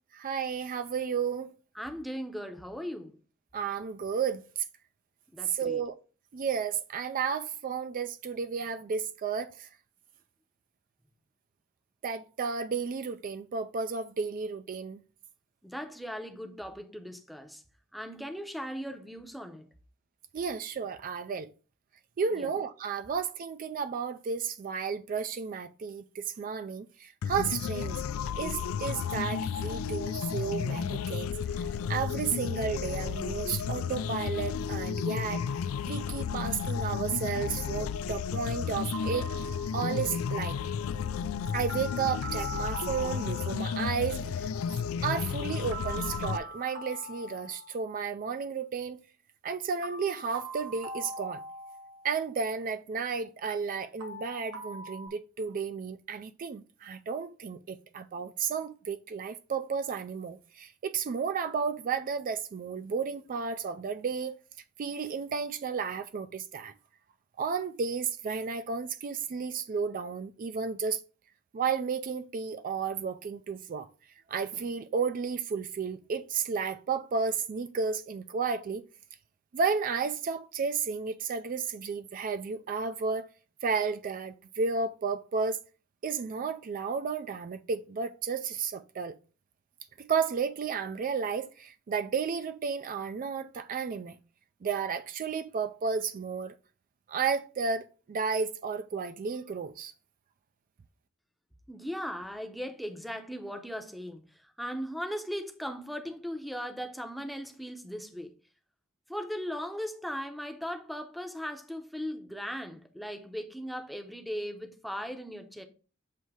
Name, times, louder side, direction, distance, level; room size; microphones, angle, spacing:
voice 1, 0.1-1.5 3.5-4.7 5.4-6.0 6.3-9.7 12.0-15.0 20.3-21.5 22.2-28.0 28.4-35.5 35.9-39.3 39.7-40.6 41.5-44.5 45.0-49.0 49.4-51.4 52.0-64.3 64.8-66.7 67.4-71.0 71.5-73.9 74.3-78.8 79.5-83.3 83.6-85.6 86.0-89.2 90.0-94.2 94.6-96.5 97.1-99.9, right 5 dB, 40° right, 0.3 m, -32 dB
voice 2, 1.8-3.1 5.3-5.8 15.6-17.6 17.9-19.7 22.3-22.5 101.7-104.2 104.6-108.3 109.1-115.6, equal, ahead, 0.6 m, -38 dB
sound 1, 27.2-46.4, left 7 dB, 85° left, 0.3 m, -33 dB
sound 2, 38.9-40.1 41.7-44.0 45.7-48.0 49.8-52.2 54.0-55.1, right 2 dB, 70° right, 1.7 m, -42 dB
7.4 x 2.7 x 4.8 m
head